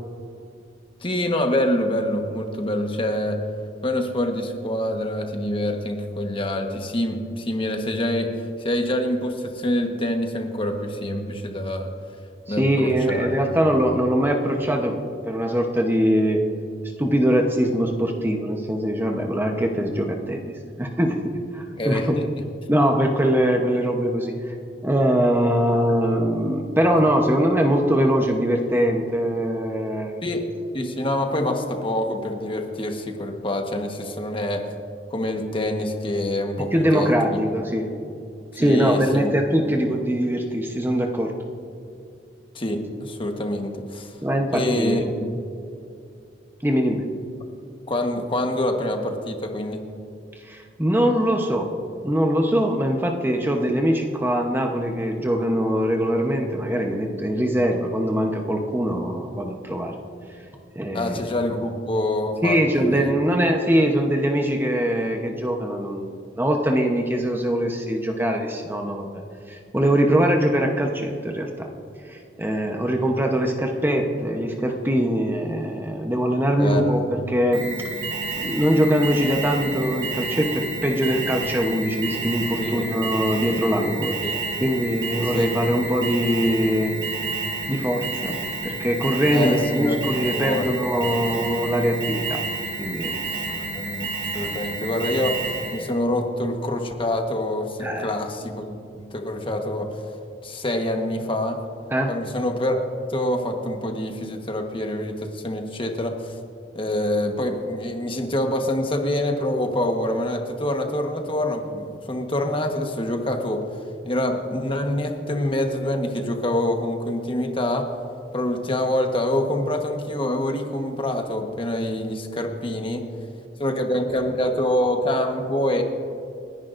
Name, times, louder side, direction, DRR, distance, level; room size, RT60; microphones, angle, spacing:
voice 1, 1.0-3.4 3.8-8.3 8.6-11.9 12.5-13.3 21.8-22.2 30.2-30.5 30.7-34.7 35.1-37.4 38.5-39.3 39.6-39.8 42.5-44.1 44.5-45.3 47.9-49.8 60.9-63.1 76.6-77.0 82.6-82.9 84.2-84.4 85.3-85.5 89.3-90.0 90.4-90.7 93.2-99.9 100.4-101.6 102.1-102.8 103.1-106.4 106.7-113.6 114.0-117.9 118.3-123.0 123.6-125.8, left 1 dB, 30° left, 3 dB, 1.3 m, -26 dB
voice 2, 12.5-15.0 15.3-16.4 17.0-22.2 22.7-24.5 24.8-30.1 36.7-37.9 38.6-41.3 44.2-45.1 46.6-47.1 50.4-51.7 52.0-59.9 60.7-61.2 62.4-69.2 69.5-71.7 72.0-77.7 78.4-84.1 84.6-87.0 87.7-92.4 92.8-93.2 97.8-98.1 101.9-102.1, equal, 10° right, 2 dB, 0.9 m, -22 dB
Alarm, 77.5-95.9, right 3 dB, 85° right, 2.9 m, -30 dB
30.0 x 10.5 x 2.6 m, 2.5 s
head